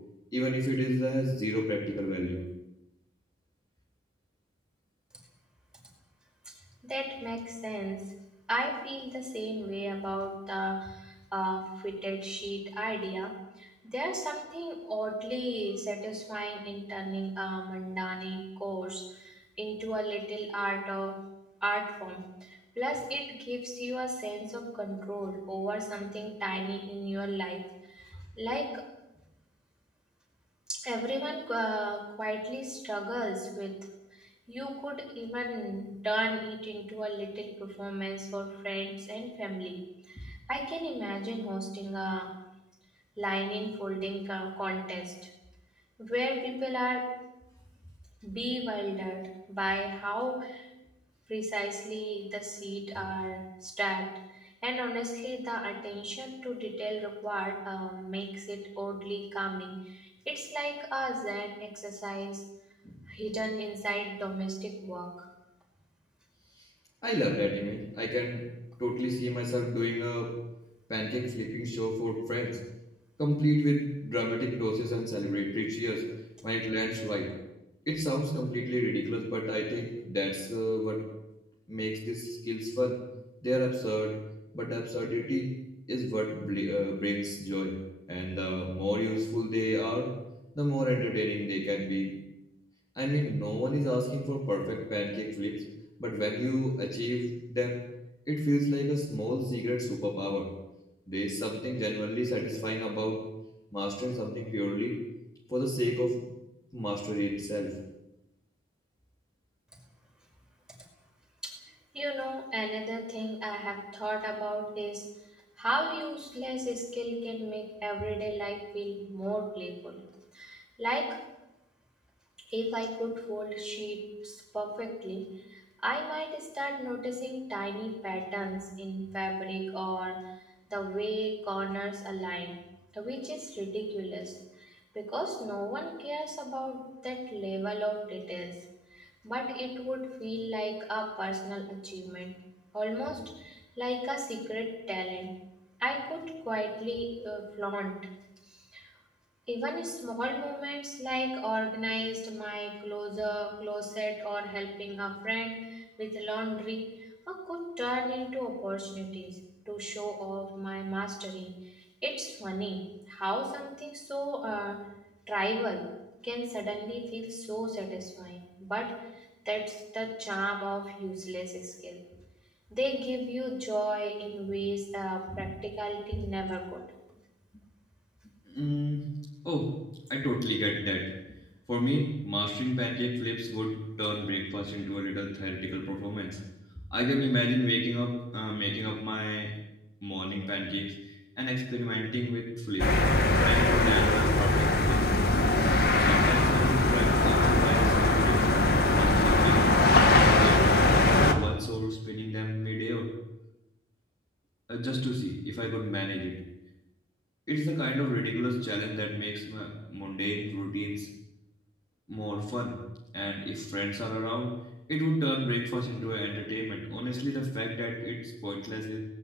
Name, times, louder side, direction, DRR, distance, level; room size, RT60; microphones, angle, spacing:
voice 1, 0.3-2.4 62.8-62.9 66.6-66.7 67.0-68.5 68.8-70.3 70.9-72.6 73.2-76.0 76.4-77.3 77.9-81.0 81.7-83.0 83.4-84.2 84.5-85.5 85.9-87.8 88.1-90.1 90.5-92.1 92.9-95.6 96.0-97.8 98.3-100.5 101.1-103.2 103.7-104.9 105.5-106.3 106.7-107.8 178.5-179.0 179.4-179.7 180.1-181.4 181.7-186.4 186.9-189.5 190.0-193.0 193.4-195.1 195.9-198.5 198.9-200.0 200.3-200.6 201.2-203.1 204.7-206.4 207.5-211.1 212.1-212.8 213.1-214.5 214.9-219.0, equal, 20° left, -1 dB, 4.0 m, -31 dB
voice 2, 6.8-8.0 8.5-21.1 21.6-27.6 27.9-28.8 30.7-33.7 34.2-39.8 40.1-42.3 43.2-45.3 46.0-47.0 48.2-50.7 51.3-54.1 54.4-62.4 63.1-65.2 111.4-111.5 111.9-115.0 115.6-120.0 120.3-121.2 122.5-130.2 130.7-132.6 132.9-138.5 138.9-142.3 142.7-145.3 145.8-147.9 148.5-148.9 149.5-159.4 159.7-164.8 165.3-165.8 166.2-172.0 172.7-176.8, right 1 dB, 5° right, 2 dB, 5.1 m, -35 dB
sound 1, 192.8-201.3, left 2 dB, 60° left, 2.4 m, -22 dB
19.0 x 17.0 x 9.6 m, 0.92 s
head